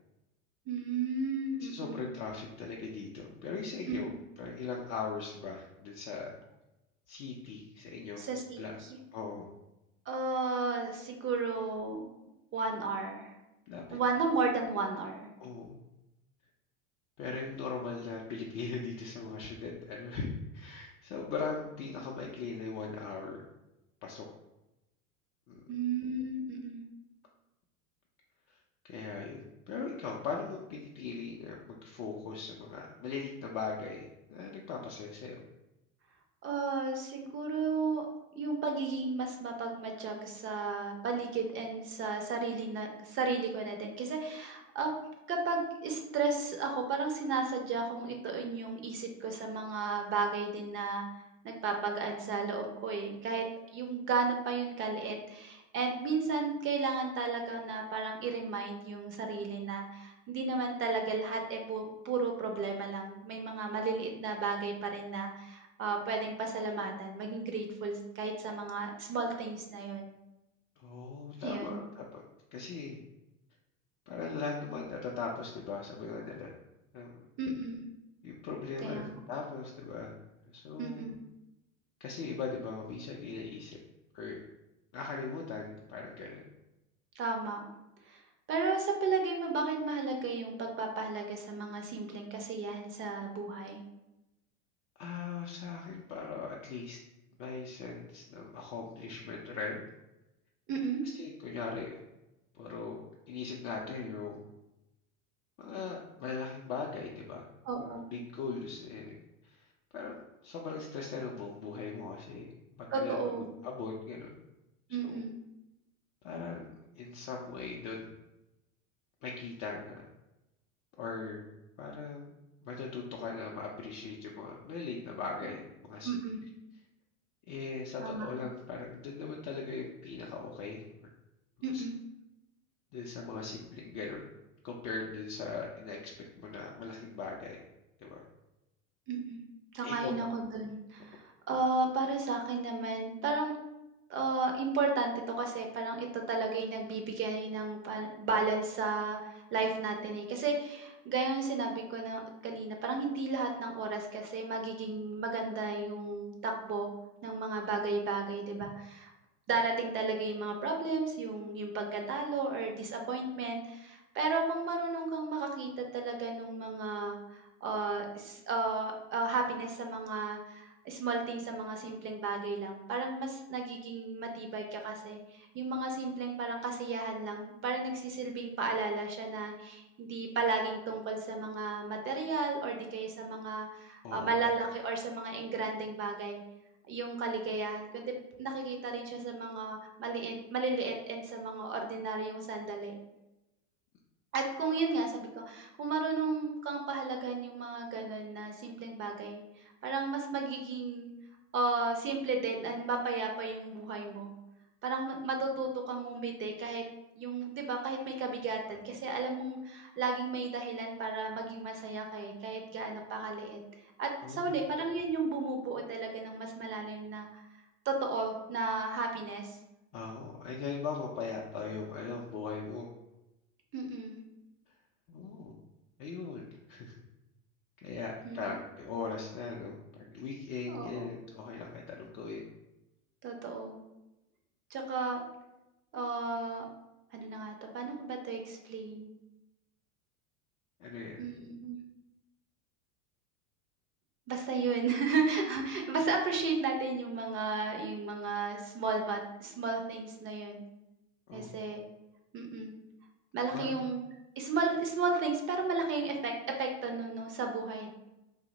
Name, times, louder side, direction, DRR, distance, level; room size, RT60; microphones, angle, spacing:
voice 1, 0.7-2.1 3.9-4.0 8.2-9.0 10.1-12.1 12.5-13.3 13.9-15.3 25.7-26.8 36.4-38.1 38.4-44.9 45.3-51.1 51.4-53.4 53.7-70.1 71.4-71.8 77.4-77.8 78.8-79.2 80.8-81.2 87.2-87.6 88.1-88.2 88.5-93.8 100.7-101.0 107.7-108.1 112.9-113.5 114.9-115.3 126.0-126.4 128.0-128.3 131.6-131.9 139.1-139.4 139.7-143.5 144.1-156.9 157.2-159.1 159.5-186.4 186.9-192.9 194.3-199.4 199.8-201.1 201.5-204.3 204.8-206.8 207.2-213.6 214.0-217.3 217.9-219.6 223.7-224.2 228.2-228.4 230.7-231.1 233.2-233.8 234.7-235.2 235.9-236.6 237.1-239.1 241.2-241.8 244.3-250.6 251.3-251.8 252.3-252.7 253.3-254.0 254.4-257.9, right 4 dB, 30° right, 3 dB, 0.4 m, -34 dB
voice 2, 1.6-4.1 4.4-6.3 7.1-8.3 8.6-8.7 9.1-9.5 13.7-14.0 15.4-15.8 17.2-20.3 20.5-23.4 24.0-24.3 25.5-25.6 28.5-28.6 28.9-35.4 70.8-72.2 72.5-73.0 74.1-76.5 76.9-77.3 78.2-80.2 80.5-81.1 82.0-83.8 84.1-84.4 84.9-86.4 95.0-97.0 97.4-99.9 101.1-101.9 102.5-103.0 103.3-104.4 105.6-107.5 107.8-109.1 109.4-110.1 110.4-114.3 114.9-115.2 116.2-118.1 119.2-120.1 121.0-121.5 121.8-122.3 122.6-126.2 127.5-131.1 131.7-131.8 132.9-134.2 134.6-137.6 138.0-138.2 139.8-140.1 184.0-184.4 214.2-214.5 219.9-222.9 225.1-225.5 226.0-226.4 226.7-226.9 227.8-232.4 240.8-241.2 251.3-251.6 253.5-253.7, left 5 dB, 40° left, -1 dB, 0.4 m, -40 dB
2.7 x 2.1 x 3.7 m, 0.94 s
hypercardioid pair, 90°, 43 cm